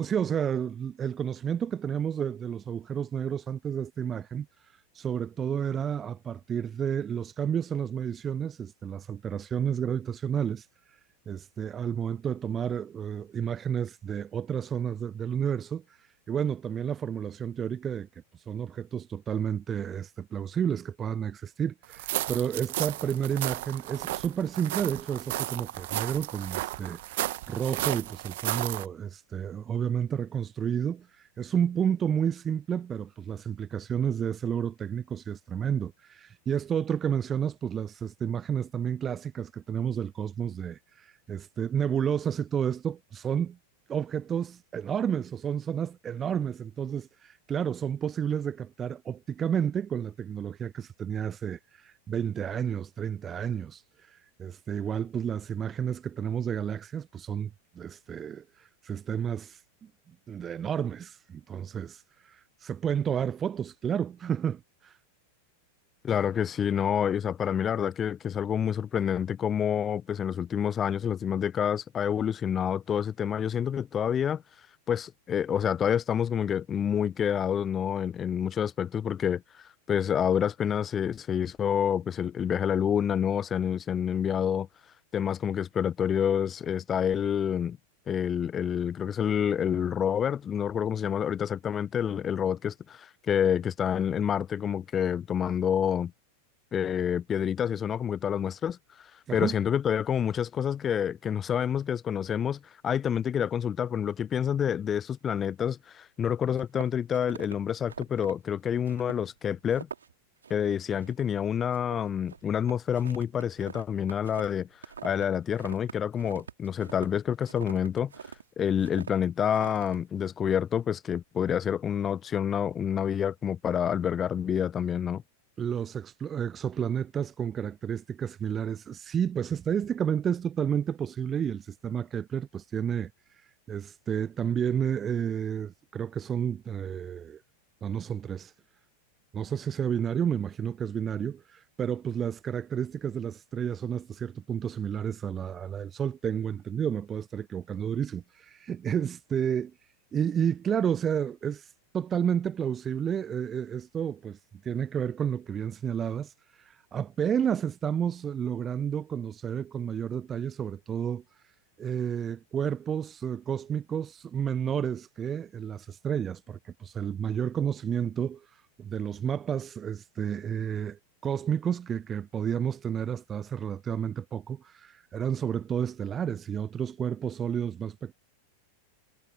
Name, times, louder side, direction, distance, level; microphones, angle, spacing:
voice 1, 0.0-4.5 4.7-11.0 11.3-18.1 18.5-43.6 43.9-59.9 60.3-65.0 99.3-99.5 125.6-133.1 133.7-137.4 137.8-138.5 139.3-149.7 150.1-161.2 161.8-178.1, right 8 dB, 25° right, 0.9 m, -31 dB
sound 1, 21.9-28.9, right 17 dB, 55° right, 1.3 m, -33 dB
voice 2, 66.0-74.4 74.9-84.7 85.1-87.8 88.1-96.1 96.7-109.9 110.5-114.7 115.0-125.2, left 8 dB, 25° left, 0.7 m, -28 dB
sound 2, 106.6-107.5 107.9-108.3 108.9-109.2 109.5-110.1 110.4-110.7 111.0-111.4 111.7-115.3 115.6-118.4 118.8-119.1 119.5-120.0, right 7 dB, 70° right, 2.7 m, -44 dB
figure-of-eight pair, 90°, 0 cm